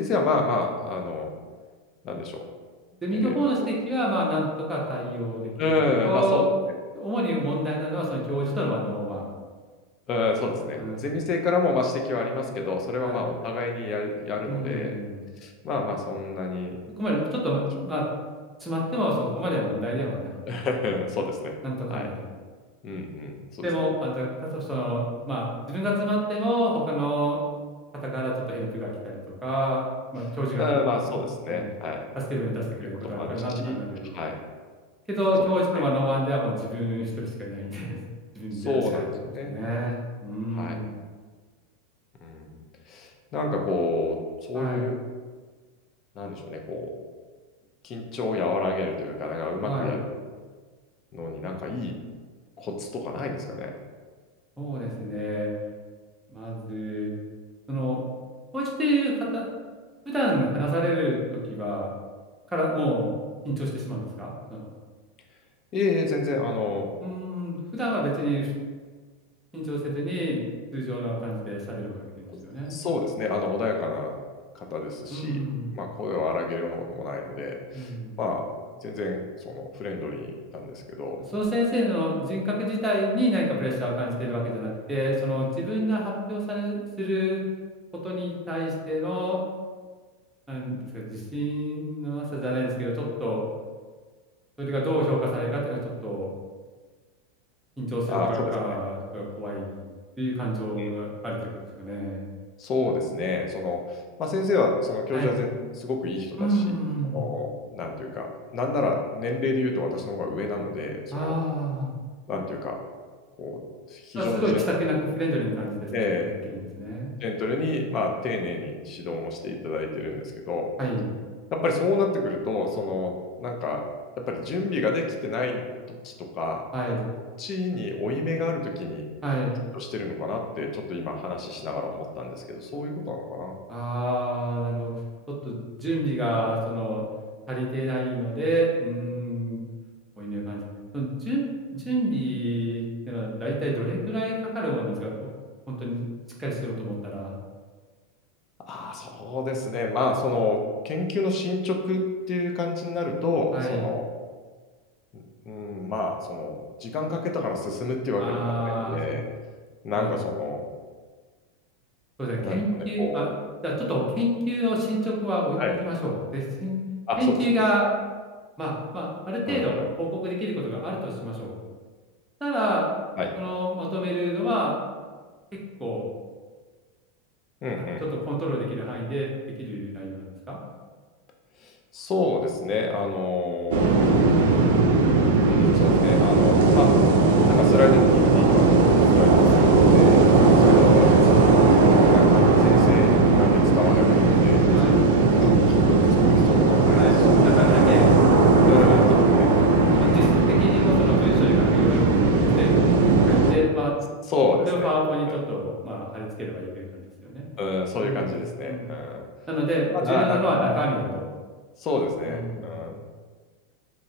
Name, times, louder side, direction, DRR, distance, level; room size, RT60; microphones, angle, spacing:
voice 1, 0.0-1.3 2.0-2.4 3.1-3.7 5.6-6.5 10.1-15.0 15.4-16.8 20.4-21.5 21.9-22.1 22.8-23.7 30.6-32.0 33.0-33.8 34.1-34.3 35.7-35.8 38.5-39.6 40.5-40.8 42.2-42.5 42.9-45.0 46.2-46.9 47.8-50.1 51.1-52.0 52.6-53.7 65.7-66.9 72.3-72.4 72.7-74.2 74.5-75.4 75.7-78.5 78.8-81.2 98.1-98.5 100.8-100.9 102.6-105.5 105.8-106.5 107.1-111.4 112.3-112.8 113.4-113.6 113.9-115.0 115.9-116.3 117.2-120.7 121.5-123.9 124.2-126.9 127.4-129.1 129.7-133.6 148.7-154.1 155.1-159.2 159.8-160.6 162.4-163.3 165.6-165.7 167.1-167.4 167.8-167.9 169.5-169.9 173.2-173.3 177.6-178.0 181.6-184.4 185.4-186.9 187.4-191.5 192.1-195.0 195.4-197.0 198.6-199.5 199.9-200.2 204.3-204.9 205.3-205.4 207.6-209.2 209.9-210.7 211.0-211.1 211.8-213.0, left 3 dB, 35° left, 2 dB, 0.5 m, -28 dB
voice 2, 3.0-5.7 6.0-6.5 6.9-9.3 10.8-11.0 13.0-13.2 14.5-15.2 17.0-18.1 18.6-20.4 21.6-22.3 23.6-27.4 27.9-29.8 30.1-31.7 32.2-34.2 35.1-38.0 38.3-39.1 39.4-40.9 44.5-44.8 49.6-49.9 54.6-55.5 56.3-57.1 57.7-58.0 58.5-59.5 60.1-61.9 62.5-63.1 63.4-64.7 67.0-68.5 69.5-70.4 70.7-72.8 75.1-75.7 77.7-78.1 81.3-87.4 88.0-89.4 90.5-93.4 94.6-96.3 97.8-99.8 100.2-102.3 105.1-105.4 106.4-107.3 111.1-111.9 114.1-115.9 116.5-117.1 120.8-121.1 126.7-127.0 129.2-129.6 133.7-134.9 135.3-137.0 137.5-139.7 140.2-140.7 140.9-145.3 145.7-146.1 146.4-147.3 153.5-153.9 158.2-159.1 159.9-160.1 162.2-163.3 163.6-166.8 167.2-167.9 168.6-171.5 172.4-172.9 173.4-174.8 175.5-176.0 177.8-180.6 186.5-187.0 189.5-189.9 190.6-190.8 194.7-195.0 196.9-199.2 200.0-202.8 203.3-204.1 204.6-207.5 208.0-208.9 209.5-211.2 212.3-213.0, equal, 10° right, -4 dB, 0.7 m, -28 dB
sound 1, 183.7-203.5, right 3 dB, 80° right, 0.4 m, -17 dB
3.0 x 2.8 x 2.7 m, 1.4 s
supercardioid pair, 140°, 0 cm